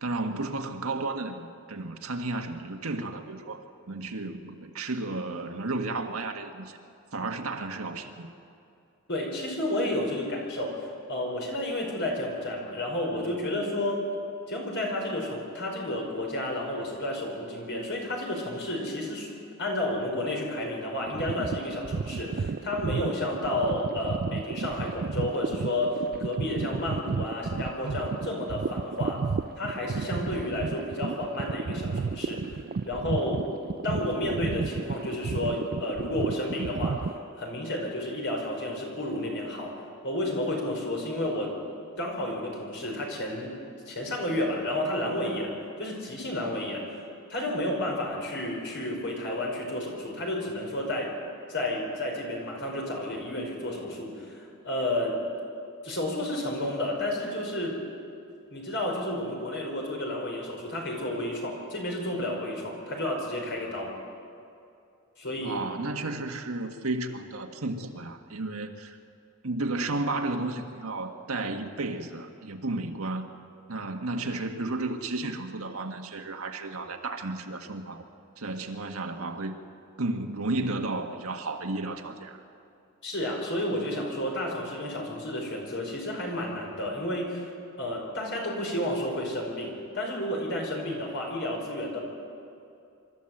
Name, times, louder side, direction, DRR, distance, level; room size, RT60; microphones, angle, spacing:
voice 1, 0.0-6.8 7.1-8.3 65.4-69.0 69.4-73.3 73.7-78.0 78.4-79.6 80.0-82.4, right 2 dB, 85° right, 4 dB, 1.6 m, -33 dB
voice 2, 9.1-14.0 14.5-19.3 19.6-29.2 29.6-32.6 32.8-33.5 33.8-37.0 37.4-39.7 40.0-41.6 42.0-43.6 43.9-45.5 45.8-46.8 47.3-51.1 51.5-55.2 55.8-57.8 58.5-63.9 65.2-65.6 83.0-87.5 87.8-92.0, left 1 dB, 60° left, 0 dB, 5.2 m, -31 dB
sound 1, 21.1-37.2, right 5 dB, 45° right, 0.4 m, -32 dB
24.5 x 13.5 x 8.0 m, 2.6 s
head